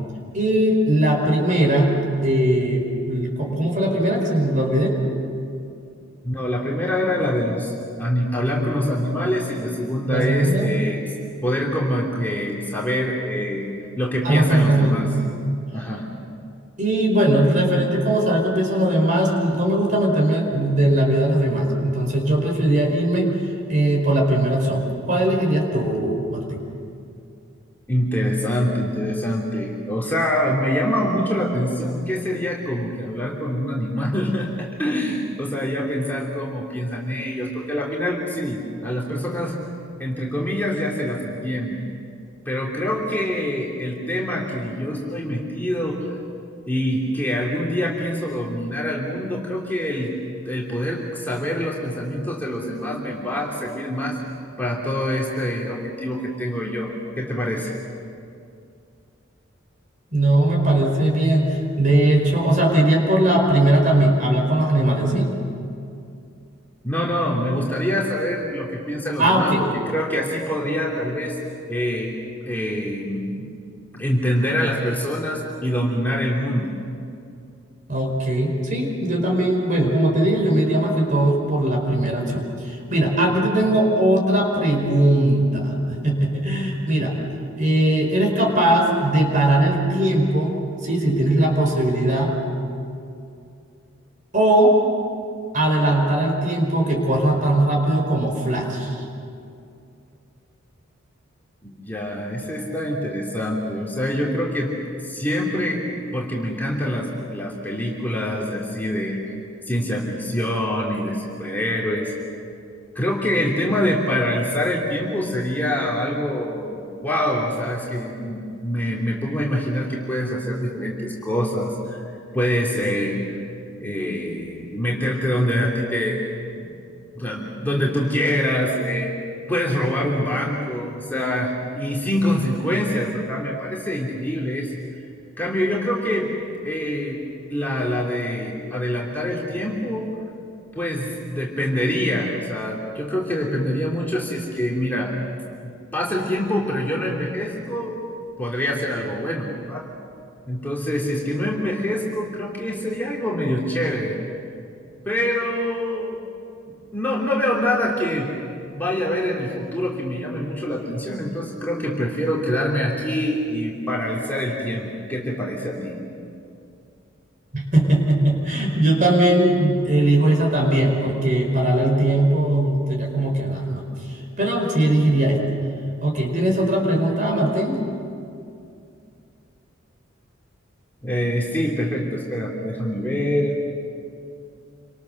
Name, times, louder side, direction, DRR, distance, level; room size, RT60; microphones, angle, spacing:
voice 1, 0.3-1.9 2.2-5.0 10.0-10.7 14.2-15.0 16.8-23.4 23.7-26.6 60.1-65.3 69.2-69.6 77.9-87.2 87.6-92.3 94.3-94.8 95.5-98.9 167.5-173.8 174.1-175.4 176.0-177.8, right 1 dB, 40° right, 1 dB, 4.8 m, -19 dB
voice 2, 6.2-11.1 11.4-13.7 14.0-15.1 15.7-16.1 27.9-39.6 40.0-41.8 42.5-46.1 46.7-50.1 50.5-54.2 54.6-57.8 66.8-69.5 69.9-71.4 71.7-72.2 72.5-73.4 73.9-76.7 101.6-104.7 105.0-105.9 106.1-109.2 109.7-112.1 112.9-122.1 122.3-123.4 123.8-126.2 126.6-126.7 127.1-129.1 129.5-134.7 135.4-136.3 136.6-137.2 137.5-140.1 140.7-145.1 145.6-148.0 148.4-149.8 150.5-154.2 155.0-156.2 156.9-166.0 181.0-183.6, equal, 10° left, -3 dB, 2.7 m, -25 dB
29.0 x 25.5 x 6.6 m, 2.5 s
head